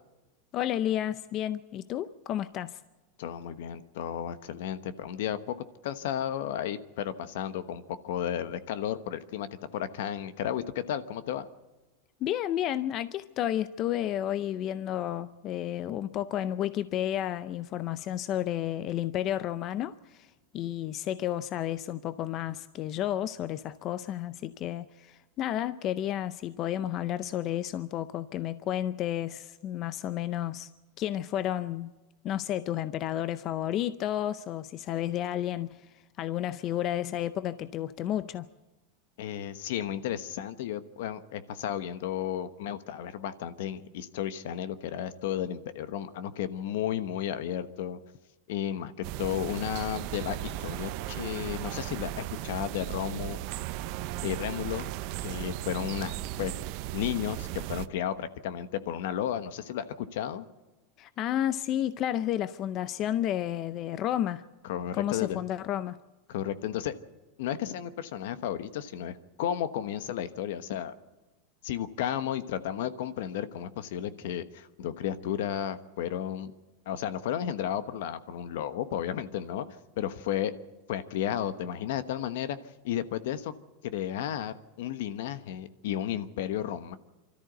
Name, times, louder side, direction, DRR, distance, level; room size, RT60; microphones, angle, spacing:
voice 1, 0.5-2.8 12.2-20.3 20.5-30.7 31.0-31.9 32.2-38.5 61.0-64.4 64.9-66.0, left 11 dB, 40° left, 14 dB, 0.5 m, -31 dB
voice 2, 3.2-5.6 5.8-11.5 39.2-48.0 48.5-53.4 54.2-54.9 55.2-56.6 56.9-60.4 64.6-65.4 66.3-67.0 67.4-70.9 71.6-76.5 76.9-80.5 80.9-82.6 82.8-83.5 83.8-87.0, left 10 dB, 70° left, 12 dB, 1.1 m, -33 dB
sound 1, 49.0-57.9, right 15 dB, 55° right, 0.7 m, -36 dB
24.5 x 13.5 x 8.1 m, 1.2 s
supercardioid pair, 140°, 0 cm